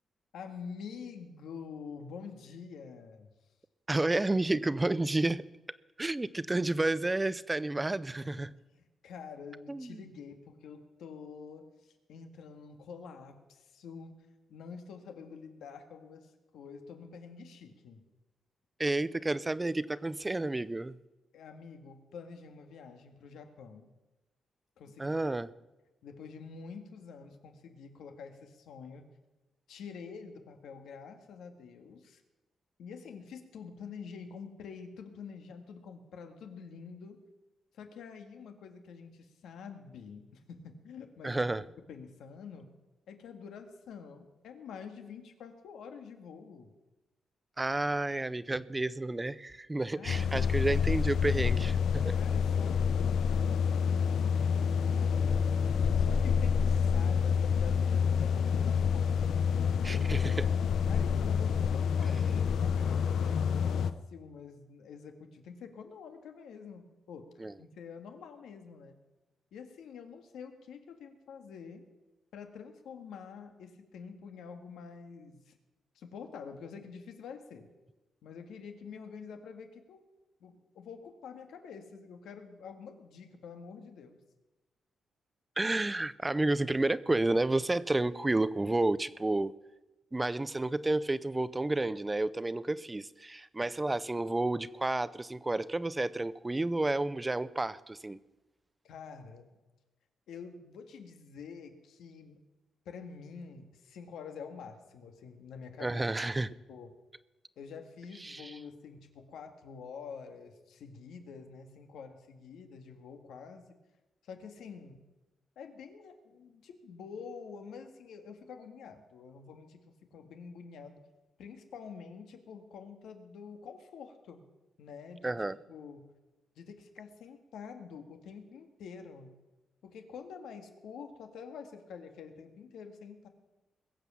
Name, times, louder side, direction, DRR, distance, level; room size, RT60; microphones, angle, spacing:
voice 1, 0.3-3.3 8.4-18.0 21.3-23.9 24.8-25.2 26.0-29.1 29.7-32.2 32.8-37.2 37.7-41.5 41.9-42.7 43.1-46.7 49.9-50.7 52.1-55.5 56.0-59.3 59.8-60.6 60.9-67.3 67.6-69.0 69.5-71.9 72.3-75.6 76.0-77.7 78.2-80.0 80.4-84.2 98.8-99.5 100.3-102.4 102.9-106.0 106.5-106.9 107.6-113.8 114.2-115.0 115.6-121.0 121.4-124.5 124.8-125.3 125.7-126.1 126.6-129.3 129.8-133.3, left 6 dB, 80° left, 6 dB, 1.9 m, -47 dB
voice 2, 3.9-5.4 6.0-8.5 9.7-10.0 18.8-21.0 25.0-25.5 41.2-41.6 47.6-52.2 59.8-60.5 67.4-67.5 85.6-89.5 90.1-98.2 105.8-106.5 108.2-108.5 125.2-125.6, right 2 dB, 15° right, 17 dB, 0.5 m, -31 dB
sound 1, 50.1-63.9, left 6 dB, 65° left, 0.7 m, -28 dB
21.5 x 8.0 x 7.1 m, 1.1 s
cardioid pair, 155°, 0 cm